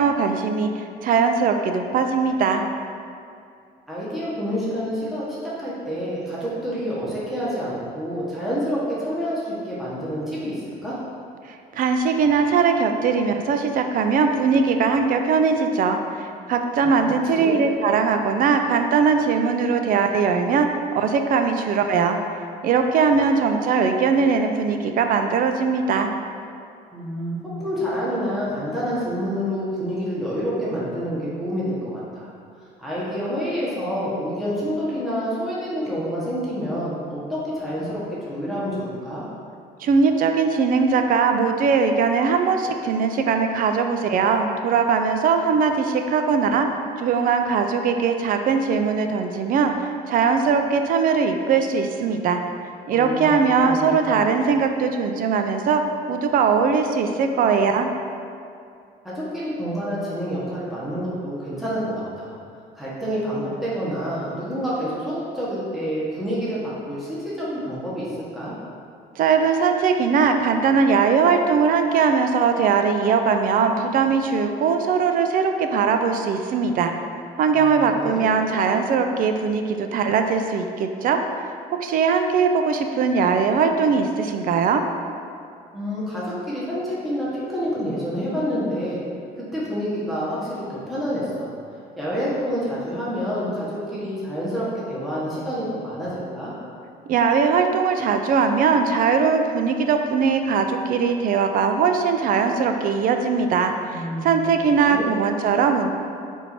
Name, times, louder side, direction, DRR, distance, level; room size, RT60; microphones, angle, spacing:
voice 1, 0.0-2.6 11.7-20.7 20.9-22.2 22.6-26.1 39.8-46.7 47.0-52.4 52.9-55.8 56.1-57.9 69.2-76.9 77.4-81.2 81.8-84.8 97.1-105.9, right 5 dB, 55° right, 6 dB, 0.4 m, -20 dB
voice 2, 3.9-11.0 16.8-17.0 17.3-17.6 26.9-32.3 32.8-39.2 52.9-54.1 59.0-62.3 62.7-68.5 77.5-78.2 85.7-89.0 89.5-91.5 92.0-96.5 103.9-104.3 104.9-105.1, equal, ahead, -9 dB, 1.2 m, -28 dB
4.3 x 2.7 x 4.3 m, 2.4 s
cardioid pair, 110°, 17 cm